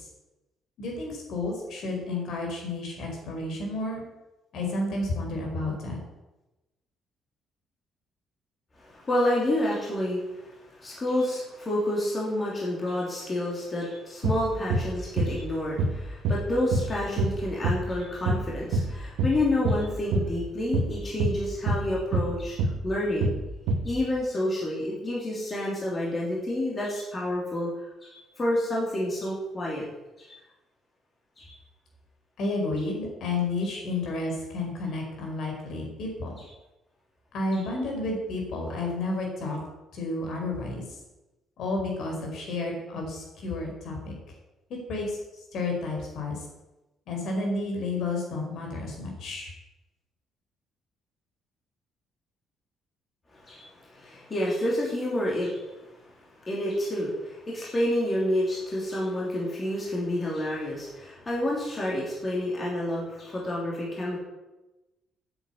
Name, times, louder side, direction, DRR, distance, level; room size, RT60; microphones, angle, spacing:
voice 1, 0.8-4.0 4.5-6.0 32.4-36.3 37.3-39.6 39.9-40.8 41.6-44.2 44.7-45.2 45.5-46.4 47.1-49.5, left 2 dB, 55° left, 1 dB, 4.7 m, -31 dB
voice 2, 8.8-23.3 23.8-27.7 28.0-29.8 30.2-30.4 31.4-31.6 53.3-55.7 56.0-56.1 56.5-64.2, left 1 dB, 20° left, -5 dB, 3.3 m, -29 dB
sound 1, 14.2-14.4 14.7-14.9 15.2-15.4 15.8-16.0 16.2-16.4 16.7-16.9 17.2-17.4 17.6-17.8 18.3-18.5 18.7-18.9 19.2-19.4 19.6-19.9 20.1-20.3 20.7-20.9 21.2-21.4 21.7-21.9 22.1-22.3 22.6-22.8 23.2-23.4 23.7-23.9, right 2 dB, 85° right, 2.0 m, -26 dB
9.7 x 8.3 x 9.2 m, 1.0 s
cardioid pair, 165°, 0 cm